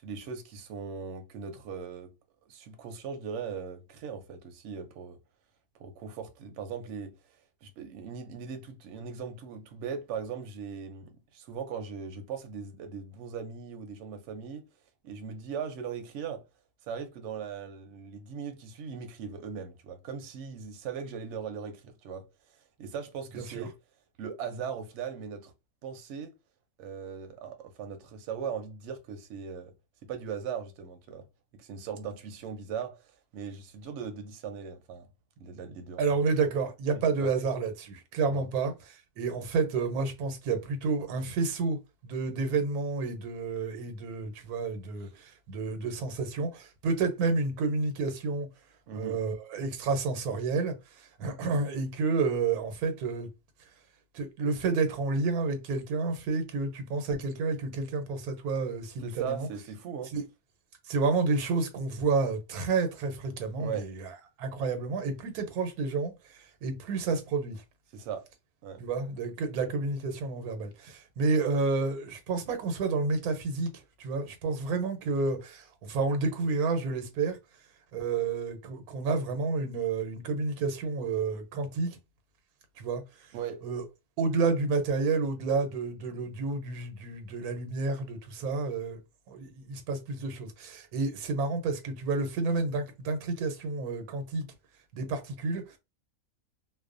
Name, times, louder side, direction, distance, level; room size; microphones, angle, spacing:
voice 1, 0.0-2.1 2.5-5.2 5.8-7.2 7.6-14.7 15.0-16.4 16.9-22.3 22.8-23.7 24.2-25.5 25.8-26.3 26.8-29.7 30.0-31.2 31.6-33.1 33.3-35.1 35.4-36.2 36.9-37.3 38.3-38.5 48.9-49.2 59.0-60.1 63.6-63.9 67.9-68.3 68.6-68.8 83.3-83.7, right 6 dB, 65° right, 0.7 m, -39 dB
voice 2, 23.4-23.7 36.0-48.5 48.9-53.3 54.1-59.5 60.1-60.2 60.8-67.6 68.8-73.7 74.0-77.4 77.9-82.0 82.8-83.3 83.6-83.8 84.2-89.0 89.3-94.5 94.9-95.8, right 4 dB, 90° right, 1.1 m, -30 dB
2.5 x 2.1 x 2.4 m
omnidirectional pair, 1.5 m